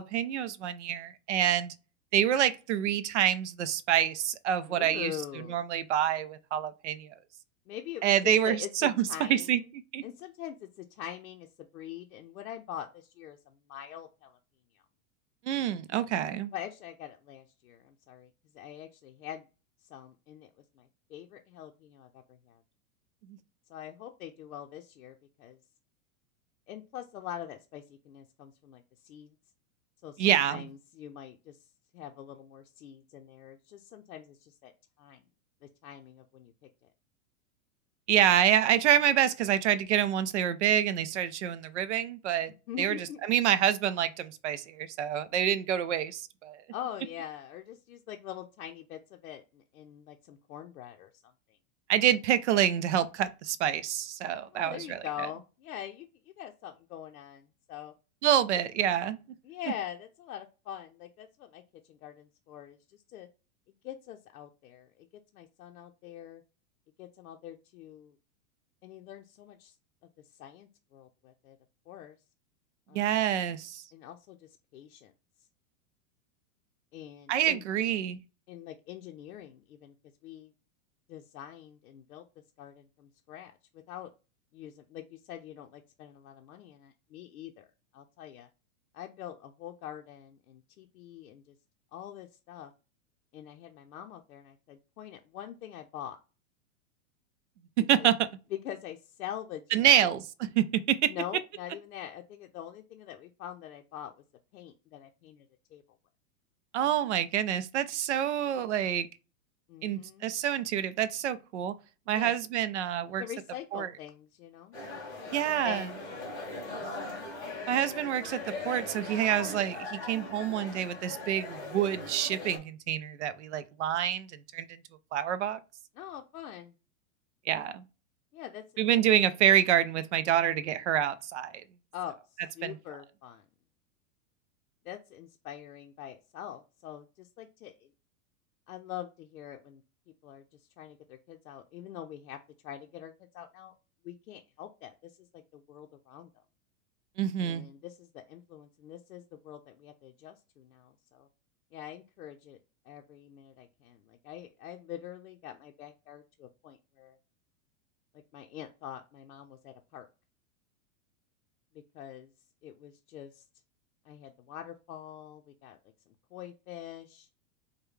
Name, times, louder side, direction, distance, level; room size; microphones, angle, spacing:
voice 1, 0.0-1.7 2.1-5.1 5.5-7.1 8.0-8.9 9.3-9.6 9.9-10.0 15.5-16.5 30.2-30.7 38.1-42.5 42.8-46.6 51.9-55.0 58.2-59.2 72.9-73.8 77.3-78.2 97.9-98.2 99.7-101.1 106.7-109.1 109.8-111.7 112.1-113.2 113.7-113.9 115.3-115.9 117.7-124.8 125.1-125.6 127.5-127.8 128.8-131.6 132.6-132.8 147.2-147.6, right 10 dB, 55° right, 0.5 m, -27 dB
voice 2, 4.7-5.6 7.7-9.7 10.0-11.5 11.7-14.4 14.7-14.8 16.5-19.4 19.9-20.5 20.8-22.6 23.7-25.6 26.7-29.4 30.0-31.6 31.9-34.7 35.0-35.2 35.6-36.5 42.5-43.2 46.7-51.1 51.5-51.6 54.5-57.9 59.4-63.3 63.8-65.1 65.3-66.4 67.0-68.1 68.8-69.8 70.3-71.6 71.9-72.2 72.9-73.2 73.9-75.1 76.9-77.6 78.5-79.9 80.2-80.5 81.1-82.2 82.6-83.5 83.9-84.1 84.5-87.7 87.9-88.5 88.9-91.5 91.9-92.7 93.3-96.2 98.0-98.1 98.5-100.1 101.1-104.1 104.5-105.5 105.7-105.8 109.7-110.3 112.1-112.3 113.2-115.3 115.6-116.6 126.0-126.7 128.3-129.0 131.9-133.4 134.8-137.9 138.7-139.8 140.2-142.4 142.6-143.7 144.0-146.3 147.4-151.3 151.7-152.6 152.9-157.2 158.3-160.1 161.9-162.3 162.6-163.4 164.0-165.8 166.1-167.3, left 11 dB, 85° left, 0.6 m, -44 dB
sound 1, 114.7-122.6, left 2 dB, 5° left, 0.5 m, -40 dB
5.0 x 2.2 x 3.2 m
supercardioid pair, 175°, 43 cm